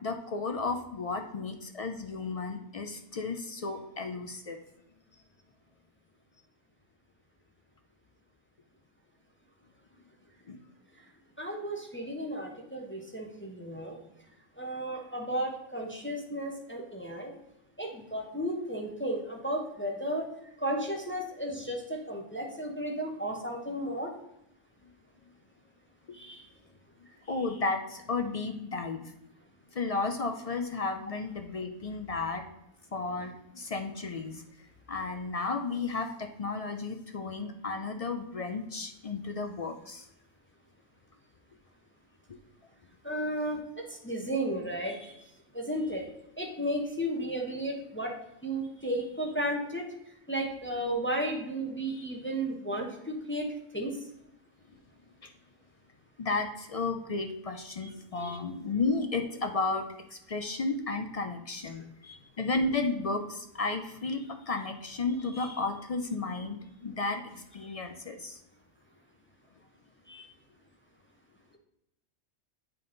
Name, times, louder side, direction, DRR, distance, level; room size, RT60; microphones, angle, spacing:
voice 1, 0.0-4.6 10.5-10.6 27.3-29.0 29.7-32.4 32.9-34.4 34.9-40.1 55.2-55.3 56.2-68.4, left 3 dB, 55° left, 6 dB, 0.4 m, -33 dB
voice 2, 11.4-14.0 14.6-17.3 17.8-20.3 20.6-24.1 26.1-26.5 43.0-45.3 45.5-46.1 46.4-48.2 48.4-54.1 57.8-58.4 61.7-61.8 67.6-67.8 70.1-70.3, right 1 dB, 10° left, 1 dB, 0.8 m, -34 dB
9.0 x 3.7 x 3.9 m, 0.84 s
omnidirectional pair, 1.2 m